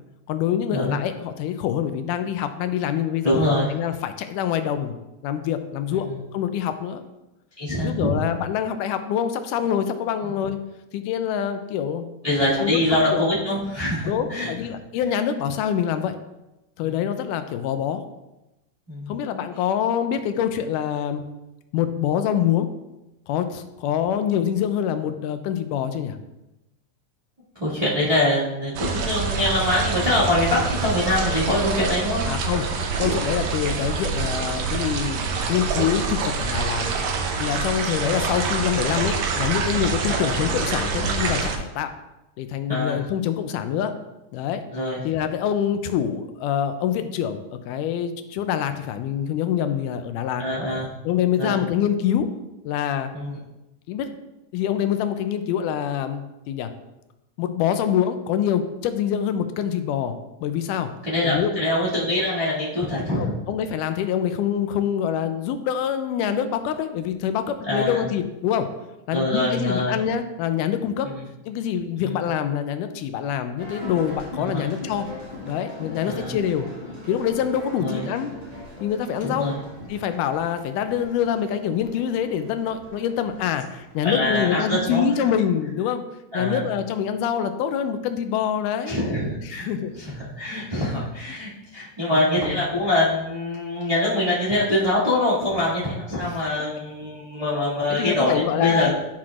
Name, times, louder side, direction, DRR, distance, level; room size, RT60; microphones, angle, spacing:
voice 1, 0.3-3.4 3.7-5.0 5.2-7.0 7.8-10.6 10.9-12.1 12.6-13.4 14.1-16.2 16.8-18.0 19.1-21.2 21.7-22.7 23.3-26.2 32.2-32.6 33.0-35.2 35.5-36.8 37.4-41.9 42.4-44.0 44.3-44.6 45.0-50.4 51.0-52.3 52.7-53.1 53.9-54.1 54.5-56.7 57.4-60.9 61.2-61.6 63.2-68.7 69.1-71.1 71.5-75.1 75.5-76.7 77.1-78.3 78.8-79.6 79.9-86.0 86.3-88.9 89.5-89.9 92.1-92.7 97.9-98.9, left 9 dB, 85° left, 9 dB, 2.2 m, -25 dB
voice 2, 3.2-3.7 6.1-6.2 7.6-8.1 12.2-14.5 16.8-17.1 18.9-19.2 27.5-32.2 38.0-38.1 40.1-40.4 42.7-43.0 44.7-45.0 50.4-50.9 51.4-51.6 53.1-53.4 61.0-63.3 67.7-68.0 69.1-70.0 71.0-71.2 72.0-72.2 74.4-74.7 76.0-76.4 77.8-78.1 79.2-79.6 84.0-85.0 86.3-86.7 88.9-89.7 90.0-98.9, left 1 dB, 15° right, -10 dB, 1.5 m, -24 dB
sound 1, 28.8-41.6, right 5 dB, 70° right, 1.8 m, -26 dB
sound 2, 73.6-84.3, left 2 dB, 40° right, 3.4 m, -40 dB
11.5 x 5.9 x 2.5 m, 0.95 s
omnidirectional pair, 3.6 m